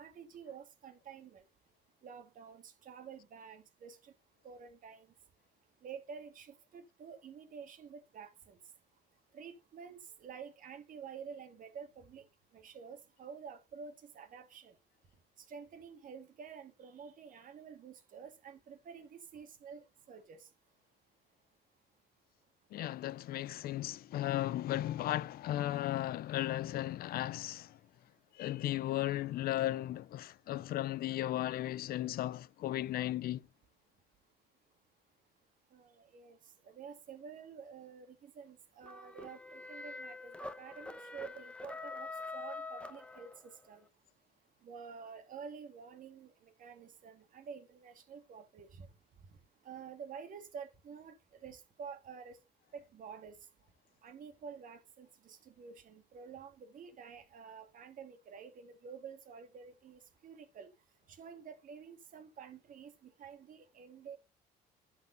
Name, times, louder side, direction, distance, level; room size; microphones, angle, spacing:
voice 1, 0.0-1.4 2.0-4.1 4.4-5.1 5.8-8.6 9.3-12.2 12.5-14.7 15.5-20.5 35.7-36.4 36.6-43.9 44.6-48.9 49.6-51.2 51.4-52.4 52.7-53.4 54.0-60.7 61.1-64.2, right 6 dB, 55° right, 2.1 m, -50 dB
voice 2, 22.7-27.8 28.3-33.5, left 14 dB, 65° left, 0.6 m, -35 dB
sound 1, 38.8-43.7, left 3 dB, 5° left, 1.0 m, -45 dB
11.0 x 4.8 x 5.2 m
cardioid pair, 110°, 17 cm